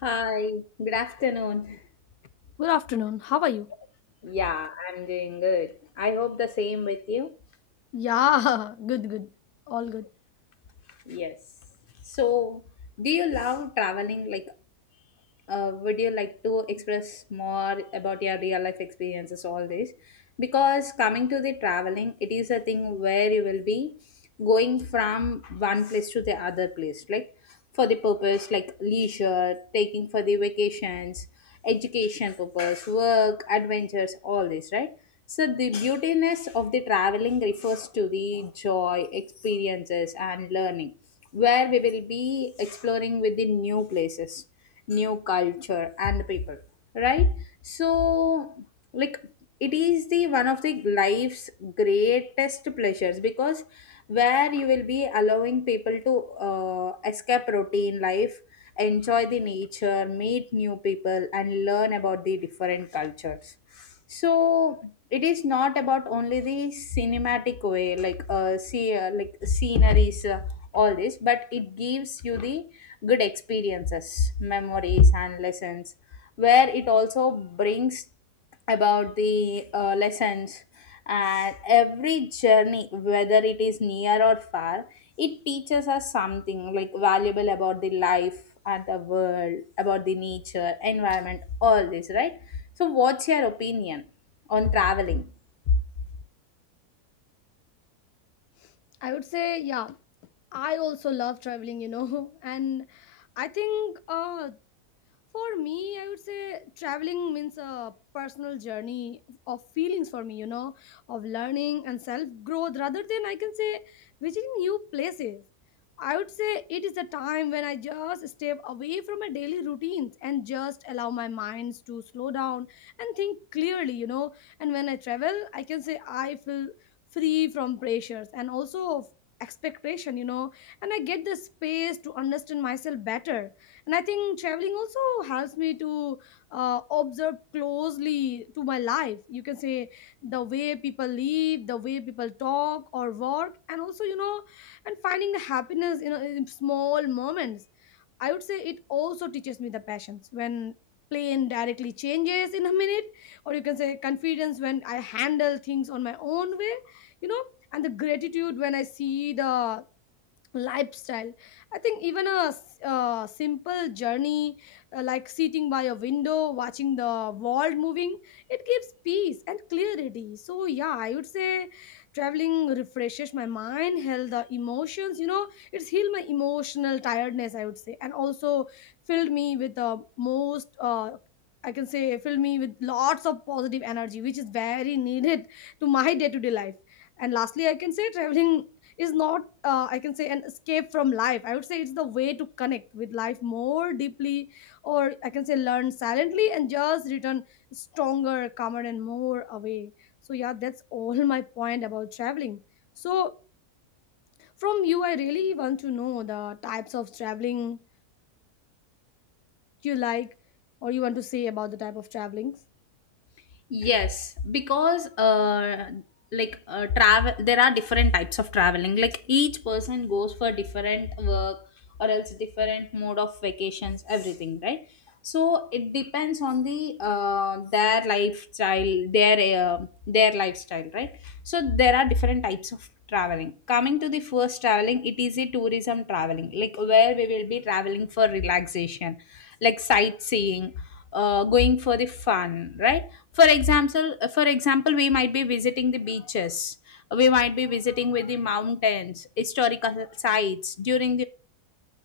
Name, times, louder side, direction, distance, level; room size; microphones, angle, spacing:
voice 1, 0.0-1.8 4.2-7.3 11.1-11.4 12.1-12.6 13.0-14.5 15.5-19.9 20.4-23.9 24.4-27.3 27.8-31.2 31.6-34.9 35.4-40.9 41.3-44.4 44.9-46.6 46.9-47.3 47.6-48.6 48.9-49.2 49.6-58.4 58.8-75.8 76.4-78.0 78.7-84.9 85.2-92.4 92.8-94.0 94.5-95.3 213.7-216.0 216.3-221.6 222.0-224.9 225.2-232.8 233.1-240.7 241.1-243.1 243.4-251.2, left 6 dB, 55° left, 0.6 m, -25 dB
voice 2, 2.6-3.7 7.9-9.3 9.7-10.1 99.0-100.0 100.5-104.6 105.3-109.2 109.5-113.8 114.2-115.4 116.0-126.7 127.2-129.1 129.4-136.2 136.5-147.6 148.2-150.7 151.1-159.8 160.5-181.2 181.6-186.7 187.2-188.6 189.0-197.4 197.7-199.9 200.3-202.6 203.0-203.3 204.6-207.8 209.8-210.3 210.8-212.6, left 12 dB, 80° left, 1.2 m, -29 dB
6.4 x 6.3 x 6.6 m
omnidirectional pair, 1.6 m